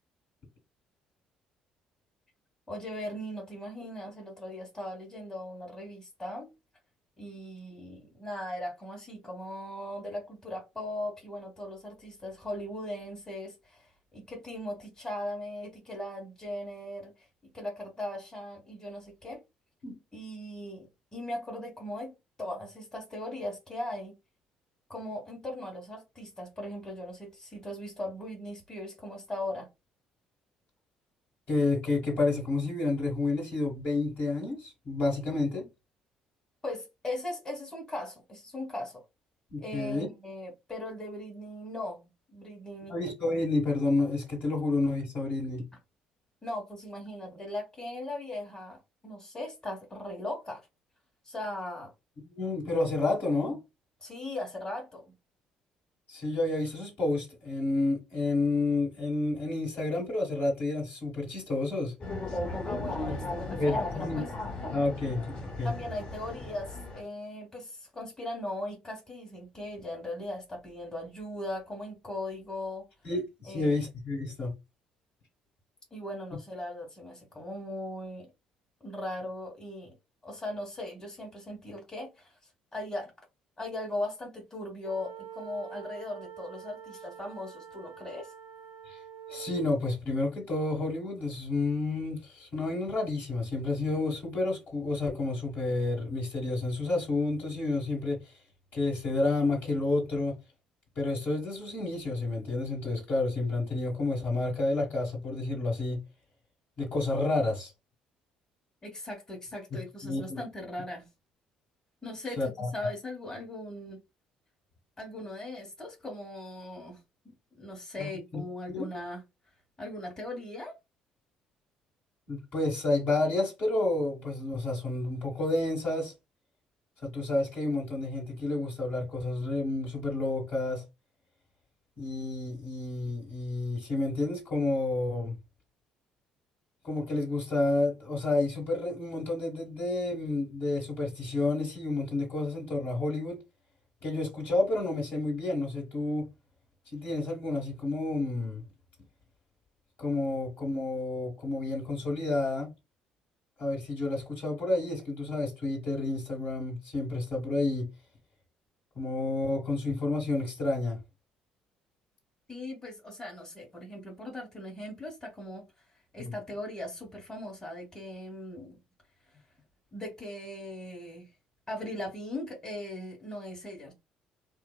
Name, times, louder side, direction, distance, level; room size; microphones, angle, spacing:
voice 1, 2.7-6.5 7.2-17.1 17.5-19.4 20.1-22.1 22.4-24.1 24.9-29.7 36.6-39.0 39.6-42.9 46.4-50.6 51.2-51.9 54.0-55.1 62.6-64.3 65.0-65.1 65.6-72.9 73.5-73.8 75.9-78.3 78.8-79.9 80.2-82.3 82.7-83.1 83.6-88.3 108.8-111.0 112.0-114.0 115.0-117.0 117.5-119.2 119.8-120.8 162.5-165.6 166.1-168.8 169.9-171.3 171.7-173.9, left 1 dB, 20° left, 1.2 m, -39 dB
voice 2, 31.5-35.7 39.5-40.1 42.9-45.6 52.2-53.6 56.1-61.9 63.0-63.2 63.5-64.2 64.7-65.7 73.0-74.5 88.9-89.0 89.3-98.2 98.7-100.3 100.9-106.0 106.8-107.7 110.0-110.4 112.4-112.7 118.0-118.4 118.7-118.9 122.3-126.1 127.0-130.8 132.0-135.3 136.8-143.4 144.0-146.3 146.9-148.6 150.0-152.7 153.6-157.9 158.9-161.0 166.2-166.3, left 2 dB, 60° left, 1.5 m, -30 dB
sound 1, 62.0-67.0, left 2 dB, 40° left, 1.2 m, -36 dB
sound 2, 84.8-89.7, right 8 dB, 60° right, 0.4 m, -46 dB
2.7 x 2.0 x 2.3 m
hypercardioid pair, 60°, 3 cm